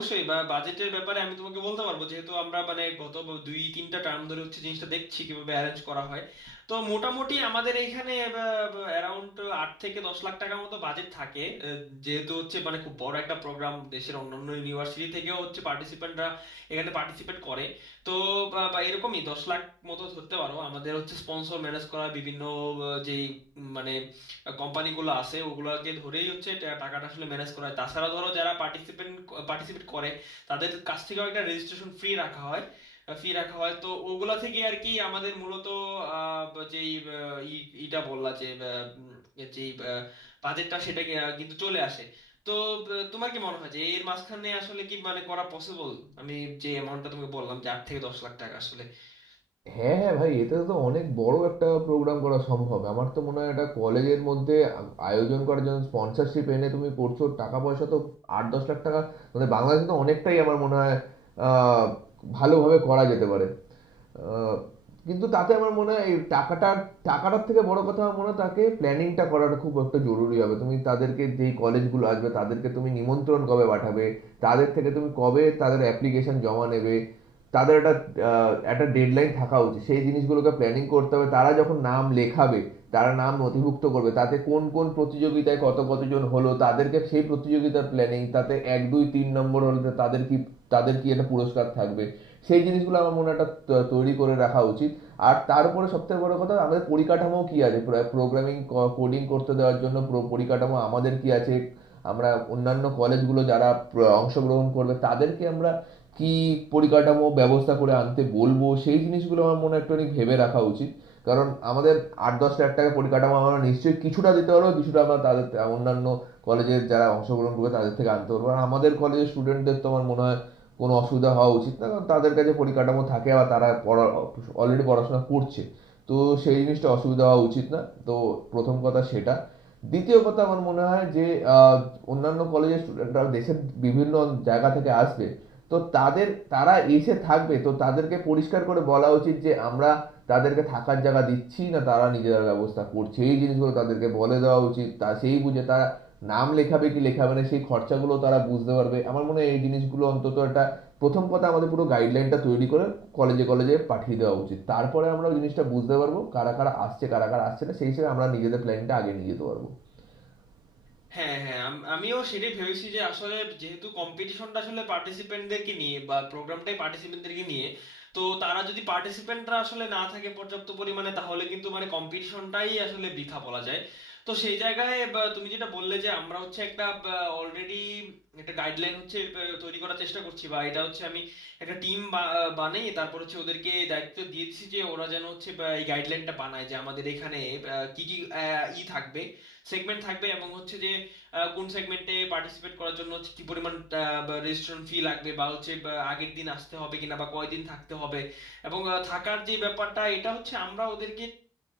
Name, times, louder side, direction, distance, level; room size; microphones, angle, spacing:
voice 1, 0.0-49.4 161.1-201.3, equal, 65° right, 2.4 m, -33 dB
voice 2, 49.7-61.1 61.4-63.5 64.1-64.6 65.1-77.1 77.5-90.4 90.7-101.7 102.0-120.5 120.8-125.7 126.1-129.5 129.8-135.3 135.7-159.7, right 6 dB, 85° right, 0.5 m, -23 dB
7.3 x 5.3 x 2.7 m
wide cardioid pair, 155°, 7 cm